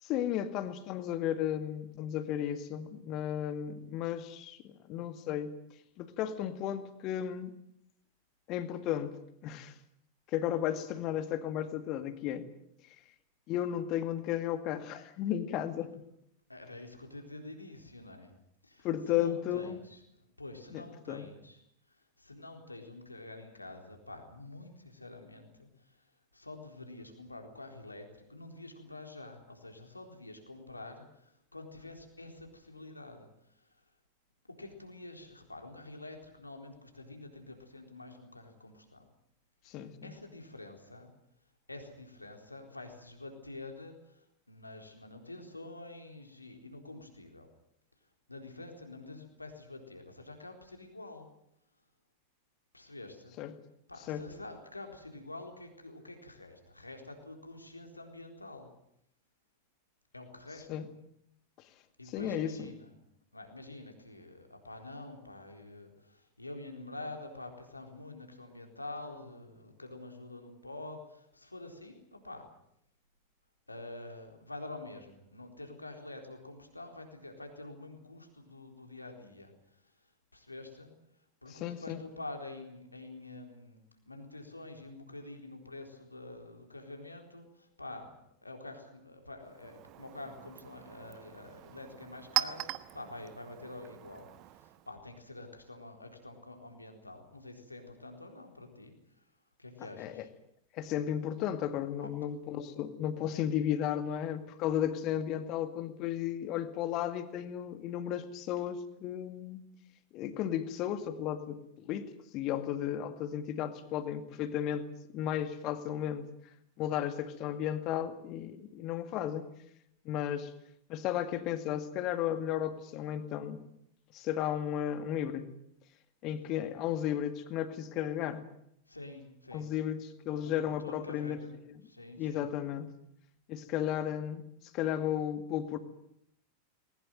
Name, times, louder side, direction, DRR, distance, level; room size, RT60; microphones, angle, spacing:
voice 1, 0.0-5.5 6.0-7.5 8.5-9.1 9.4-9.7 10.3-12.5 13.5-15.9 18.8-19.8 20.7-21.3 39.7-40.1 53.4-53.5 54.1-54.3 60.7-60.9 62.1-62.7 81.5-82.0 100.0-100.2 100.7-109.6 110.1-114.9 115.1-116.3 116.8-119.5 120.0-120.5 120.9-123.6 124.1-125.5 126.2-128.5 129.5-131.4 131.7-131.8 132.2-132.9 133.5-134.4 134.7-135.8, left 10 dB, 40° left, 10 dB, 2.1 m, -34 dB
voice 2, 16.5-18.3 18.6-20.0 20.4-21.6 21.9-26.1 26.3-33.3 33.6-33.7 34.5-39.1 39.7-41.1 41.7-47.5 48.3-51.3 52.7-53.4 53.9-58.7 60.1-60.8 62.0-62.9 63.3-72.4 73.7-79.5 80.3-80.9 81.4-99.2 99.6-100.3 128.9-129.7 130.3-131.5 131.8-132.5, left 2 dB, 85° left, 4 dB, 4.0 m, -47 dB
Chink clink, 89.4-94.9, right 16 dB, 40° right, 1.0 m, -40 dB
20.5 x 19.5 x 9.2 m, 0.75 s
figure-of-eight pair, 90°, 0 cm